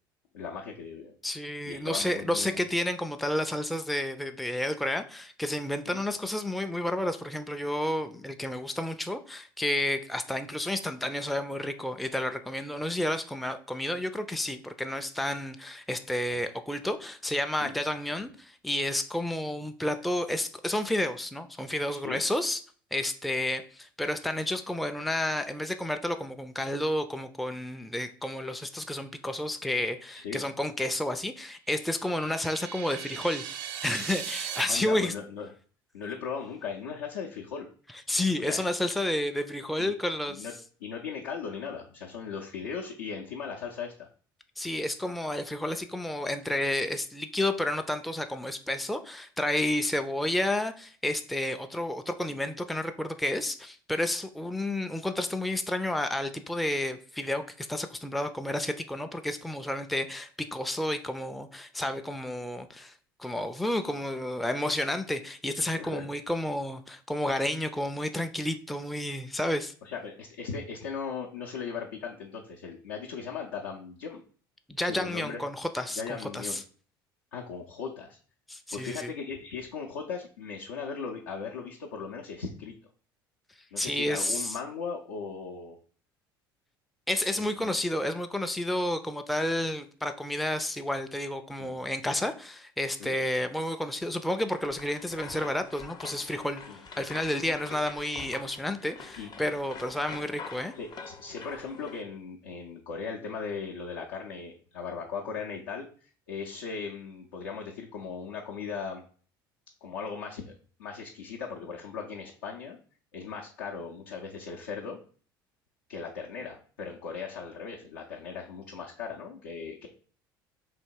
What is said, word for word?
la magia que vive. Y Sí, no estaba sé, muy no sé qué bueno. tienen como tal las salsas de, de, de allá de Corea, que se inventan unas cosas muy, muy bárbaras. Por ejemplo, yo, el que me gusta mucho, que hasta incluso instantáneo sabe muy rico y te lo recomiendo. No sé si ya lo has come- comido, yo creo que sí, porque no es tan, este, oculto. Se llama jajangmyeon y es como un plato, es, son fideos, ¿no? Son fideos Sí, gruesos. Este, pero están hechos como en una, en vez de comértelo como con caldo, como con, eh, como los estos que son picosos que que son sí. con queso o así. Este es como en una salsa como de frijol. Así, Anda, güey. pues no, no, no lo he probado nunca. En una salsa de frijol. Sí, O es una sea, salsa de, de frijol y, con y no, los... y no tiene caldo ni nada. O sea, son los fideos y encima la salsa esta. Sí, es como el frijol así como entre... Es líquido, pero no tanto, o sea, como espeso. Trae cebolla, este, otro, otro condimento que no recuerdo qué es, pero es un, un contraste muy extraño a- al tipo de fideo que, que estás acostumbrado a comer asiático, ¿no? Porque es como usualmente picoso y como, sabe, como... Como, uh, como emocionante. Y este sabe como muy como, como gareño, como muy tranquilito, muy, ¿sabes? O sea, pero este, este este no, no suele llevar picante, entonces. El- me has dicho que se llama Dadamjum. Digo, el Jajangmyeon con nombre. Jotas, con Jotas. Jajangmyeon. Ah, con Jotas. Pues Sí, sí, fíjate sí. que si si es con Jotas, me suena haberlo, vi- haberlo visto por lo menos escrito. No sé si Sí, en algún es. manga o, Es, es muy o- conocido, es muy conocido como tal para comidas igual, te digo, como en casa, ¿Mm? este, muy muy conocido. Supongo que porque los ingredientes deben ser baratos, ¿no? Pues es frijol. ¿Mm? Al final del día no es nada muy emocionante, Y pero, pero sabe muy rico, ¿eh? sé, sé, por ejemplo, que en, en Corea el tema de lo de la carne, la barbacoa coreana y tal, es, eh, podríamos decir, como una comida, como algo más, más exquisita, porque, por ejemplo, aquí en España es más caro muchas veces el cerdo que la ternera, pero en Corea es al revés, la ternera es mucho más cara, ¿no? Que, que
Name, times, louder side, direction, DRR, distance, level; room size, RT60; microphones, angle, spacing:
voice 1, 0.3-1.1 1.7-2.7 5.9-6.0 16.3-16.4 17.6-17.7 21.9-22.2 30.1-30.4 34.7-35.5 35.9-37.7 38.4-38.6 38.9-39.0 39.8-39.9 40.3-40.5 40.8-44.1 65.7-66.1 69.8-74.2 74.9-75.4 76.0-76.6 77.3-78.2 78.7-82.7 83.7-85.8 87.3-87.7 91.6-91.8 93.0-93.2 96.7-96.8 99.2-99.3 100.7-109.0 109.8-110.5 110.8-112.8 113.1-115.0 115.9-119.9, left 6 dB, 75° left, -2 dB, 0.6 m, -38 dB
voice 2, 1.2-22.6 22.9-33.4 33.8-35.1 38.1-40.5 44.6-62.9 63.2-69.7 74.7-76.6 78.5-79.1 83.8-84.6 87.1-100.7, left 1 dB, ahead, 7 dB, 0.4 m, -31 dB
sound 1, 31.8-34.6, right 9 dB, 65° right, 0.5 m, -38 dB
sound 2, 94.5-102.0, left 5 dB, 35° left, 0.7 m, -45 dB
3.5 x 2.9 x 4.3 m, 0.43 s
figure-of-eight pair, 65°, 12 cm